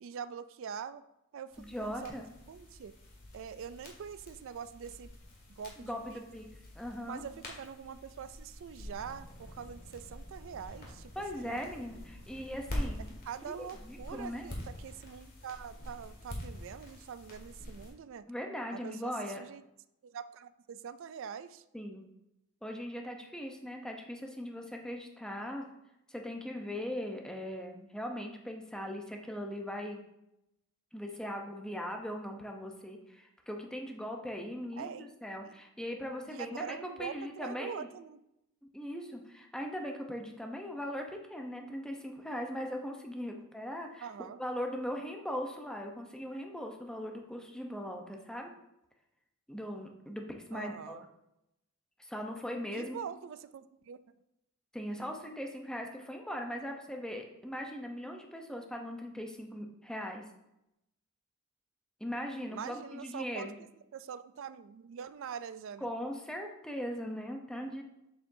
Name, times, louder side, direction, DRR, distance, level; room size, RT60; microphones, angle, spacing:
voice 1, 0.0-1.0 1.3-2.9 3.3-5.1 5.5-6.2 7.0-11.6 13.3-18.2 18.7-19.1 19.4-19.6 20.0-21.6 34.8-35.1 35.4-35.5 36.3-38.2 44.0-44.4 50.5-51.1 52.8-54.0 62.5-63.5 63.9-65.9, right 7 dB, 60° right, 13 dB, 0.3 m, -44 dB
sound 1, 1.5-17.9, left 1 dB, 40° left, 1.8 m, -45 dB
voice 2, 1.6-2.3 5.8-6.5 6.7-7.3 11.2-13.1 13.4-14.5 18.3-19.4 21.7-22.0 22.6-25.7 26.1-30.0 30.9-37.9 38.7-44.1 44.4-48.5 49.5-51.0 52.0-53.0 54.7-60.2 62.0-63.5 65.8-67.8, equal, 5° left, 2 dB, 0.7 m, -39 dB
7.5 x 7.0 x 2.7 m, 0.86 s
head